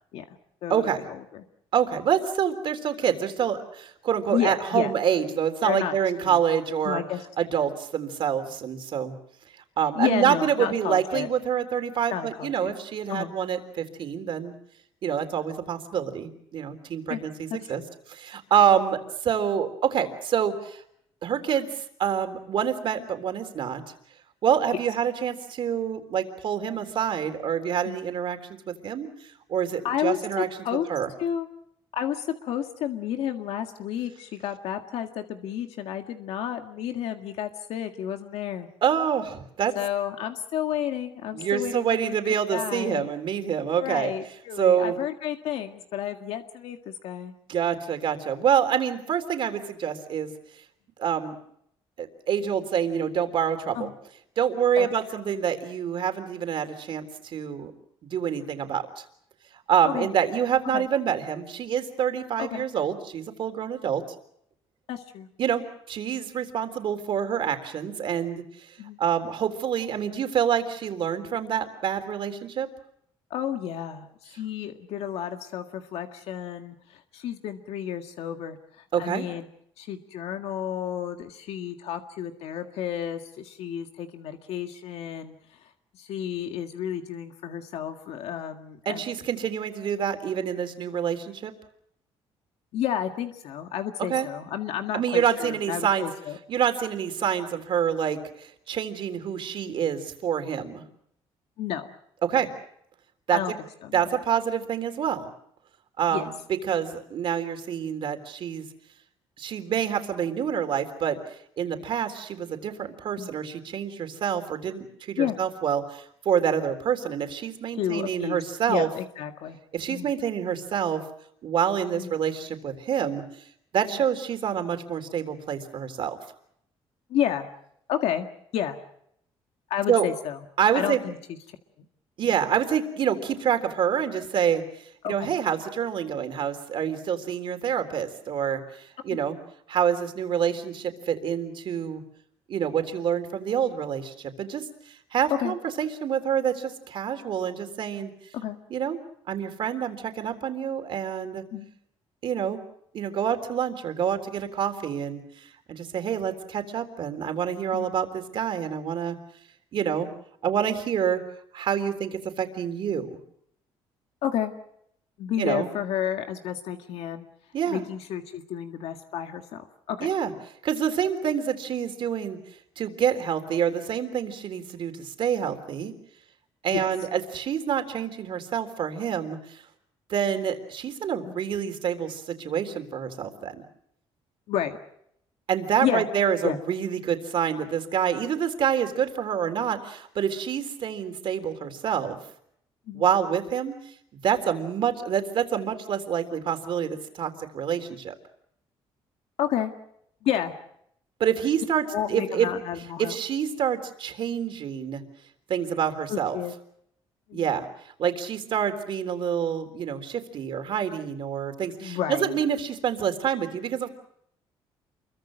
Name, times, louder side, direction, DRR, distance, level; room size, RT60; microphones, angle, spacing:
voice 1, 0.1-0.8 1.1-1.4 4.3-4.9 5.6-6.4 6.8-7.3 10.0-11.3 12.1-12.8 13.1-13.3 17.1-17.2 17.6-17.8 27.9-28.0 29.8-30.9 31.2-31.5 31.9-38.7 39.8-43.1 43.8-47.3 53.7-53.9 54.8-54.9 59.8-60.1 60.7-60.8 62.4-62.6 64.9-65.3 68.8-69.0 73.3-79.5 79.8-89.0 92.7-96.4 99.7-99.8 101.6-101.9 103.3-103.5 103.8-104.1 106.1-106.2 113.2-113.3 115.2-115.4 117.7-118.4 118.7-119.6 119.9-120.1 121.9-122.1 123.9-124.0 127.1-127.5 127.9-128.3 128.5-128.8 129.7-130.4 130.7-131.4 132.3-132.4 135.0-135.3 139.1-139.2 145.3-145.5 148.3-148.6 151.5-151.7 157.7-157.9 160.0-160.1 164.2-164.5 165.2-167.3 167.7-170.1 176.7-176.9 181.2-181.4 184.5-184.8 185.8-186.1 186.4-186.6 192.9-193.1 199.4-199.7 200.2-200.5 201.9-203.2 206.1-206.5 207.3-207.5 211.8-212.4, left 10 dB, 85° left, 5 dB, 1.9 m, -31 dB
voice 2, 1.7-7.0 7.4-9.2 9.8-14.5 15.0-17.8 18.1-20.8 21.2-21.7 22.0-23.8 24.4-29.1 29.5-30.5 30.9-31.1 38.8-39.7 41.3-44.1 44.6-44.9 47.5-50.3 51.0-51.4 52.0-53.9 54.4-57.7 58.0-59.0 59.7-64.0 65.4-68.4 68.7-72.7 78.9-79.3 88.9-91.5 94.1-94.3 94.9-96.1 96.5-100.8 102.2-102.5 103.3-103.6 103.9-105.3 106.0-106.3 106.7-108.7 109.4-111.2 111.6-118.9 119.7-121.0 121.4-123.3 123.7-126.2 129.9-130.1 130.6-131.0 132.2-134.6 135.0-139.4 139.7-142.0 142.5-148.1 148.7-149.0 149.3-151.4 152.2-152.6 152.9-159.2 159.7-160.1 160.4-161.2 161.5-163.1 165.4-165.7 167.5-167.8 170.0-170.3 170.6-172.4 172.8-175.9 176.6-179.6 180.1-183.6 185.5-192.2 192.9-193.8 194.2-198.1 201.2-202.5 203.0-205.0 205.5-206.4 207.3-213.9, right 8 dB, 55° right, 8 dB, 3.7 m, -27 dB
28.5 x 23.0 x 6.5 m, 0.73 s
cardioid pair, 145°, 10 cm